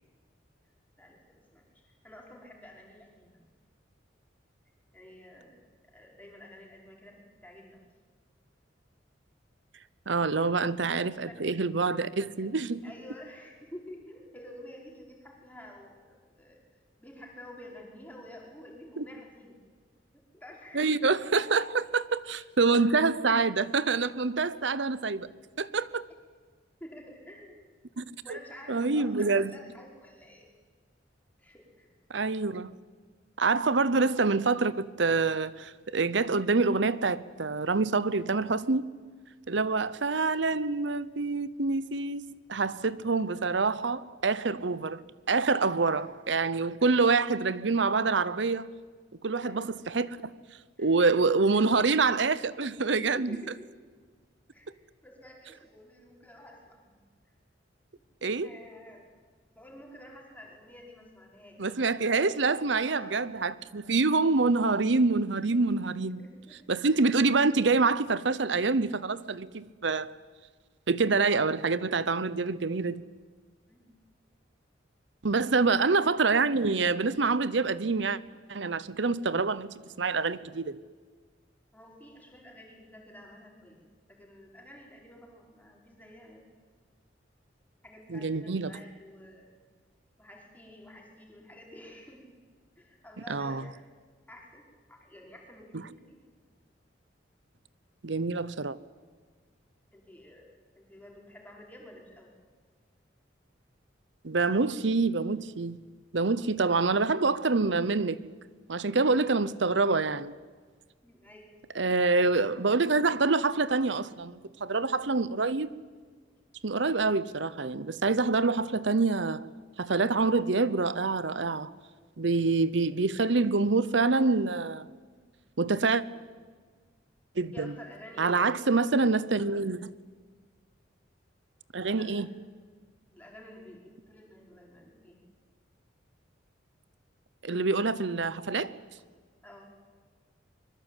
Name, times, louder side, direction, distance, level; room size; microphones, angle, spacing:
voice 1, 1.0-3.4 4.9-5.6 5.9-7.8 10.4-10.5 10.9-11.4 12.8-16.6 17.0-19.6 20.1-21.0 24.5-24.6 26.8-27.6 28.2-30.5 31.4-31.9 45.9-46.1 49.4-49.7 50.8-51.2 51.5-51.6 53.0-53.7 54.5-54.7 55.0-57.0 58.2-59.1 59.5-61.7 62.9-63.3 66.2-66.6 73.7-73.9 75.6-76.0 81.7-83.8 84.1-86.4 87.8-89.5 90.2-92.4 92.8-93.8 94.3-96.2 99.9-100.5 100.8-102.3 111.0-111.6 116.2-116.4 127.5-128.7 131.8-132.4 133.1-135.2 139.4-139.7, left 1 dB, 10° left, 5.2 m, -50 dB
voice 2, 10.1-12.8 19.0-19.1 20.7-25.3 25.6-26.1 28.0-28.4 28.7-29.5 32.1-32.7 33.4-38.8 39.5-45.0 45.3-48.7 49.2-49.7 49.9-50.3 50.8-53.4 58.2-58.5 61.6-66.2 66.7-70.2 70.9-73.0 75.2-78.2 78.5-80.8 88.1-88.7 93.3-93.6 98.0-98.8 104.2-105.8 106.1-108.2 108.7-110.3 111.7-115.7 116.6-119.5 119.8-121.7 122.2-124.9 125.6-126.0 127.4-127.7 128.2-129.9 131.7-132.3 137.4-138.8, right 4 dB, 70° right, 0.9 m, -26 dB
24.5 x 22.0 x 9.1 m
head